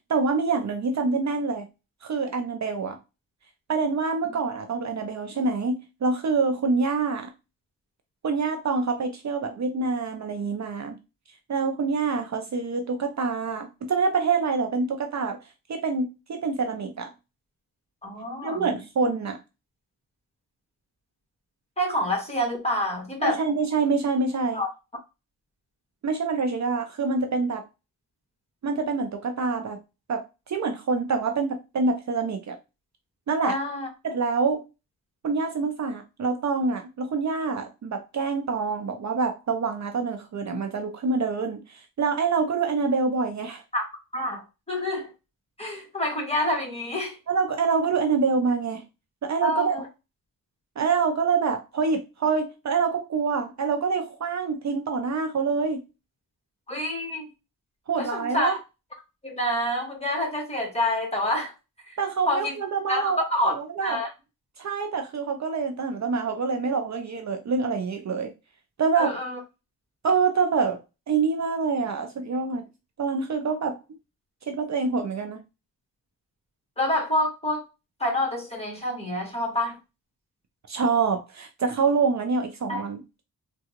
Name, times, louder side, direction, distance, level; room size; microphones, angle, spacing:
voice 1, 0.1-1.7 2.0-3.0 3.7-7.3 8.2-11.0 11.5-15.4 15.7-17.1 18.4-19.4 23.2-24.6 26.0-27.6 28.6-29.8 30.1-32.6 33.3-33.6 34.0-34.6 35.2-43.6 47.3-48.8 49.2-49.8 50.8-55.8 57.9-58.6 62.0-63.2 63.4-64.0 64.6-68.3 68.8-69.2 70.0-70.8 71.1-72.6 73.0-73.8 74.5-75.4 80.7-83.2, right 4 dB, 50° right, 0.5 m, -26 dB
voice 2, 18.0-18.7 21.8-23.4 24.5-24.7 33.4-33.9 43.7-43.9 44.1-45.1 45.6-47.2 49.4-49.9 56.7-57.2 58.0-58.6 59.2-61.5 61.9-62.0 62.3-62.6 62.9-63.5 63.8-64.1 68.9-69.4 76.8-77.6 78.0-79.8 82.7-82.8, left 1 dB, 15° left, 1.4 m, -27 dB
3.6 x 2.3 x 2.9 m
cardioid pair, 85°, 36 cm